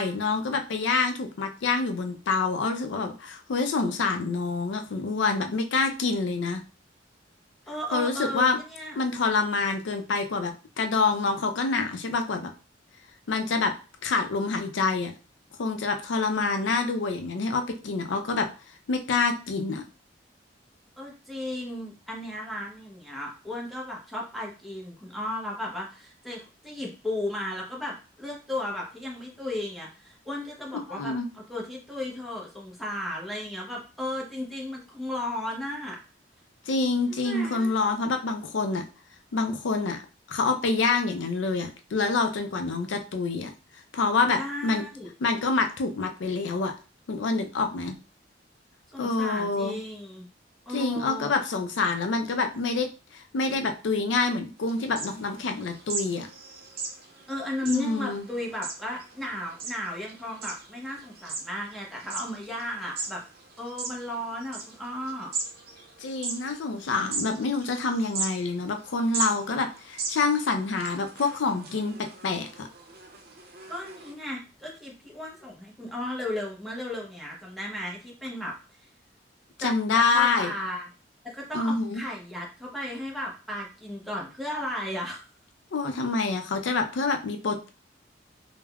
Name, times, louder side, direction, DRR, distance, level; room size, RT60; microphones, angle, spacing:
voice 1, 0.0-6.6 7.9-8.6 9.0-12.5 13.3-13.8 14.0-15.1 15.6-18.5 18.9-19.9 30.9-31.3 36.7-38.8 39.3-40.0 40.3-43.5 43.9-44.8 45.2-46.7 47.1-48.0 49.0-49.8 50.7-56.3 57.7-58.3 66.0-72.7 79.6-80.5 81.5-82.0 85.7-87.7, left 4 dB, 90° left, 6 dB, 0.4 m, -27 dB
voice 2, 7.7-9.0 21.0-36.0 37.1-37.7 44.4-45.1 48.9-50.3 50.7-51.4 57.3-63.2 63.6-65.3 73.7-78.6 79.6-80.9 81.2-85.2, left 1 dB, ahead, -3 dB, 0.7 m, -35 dB
sound 1, 54.6-74.2, right 3 dB, 55° right, 0.6 m, -39 dB
3.4 x 2.0 x 2.2 m, 0.34 s
head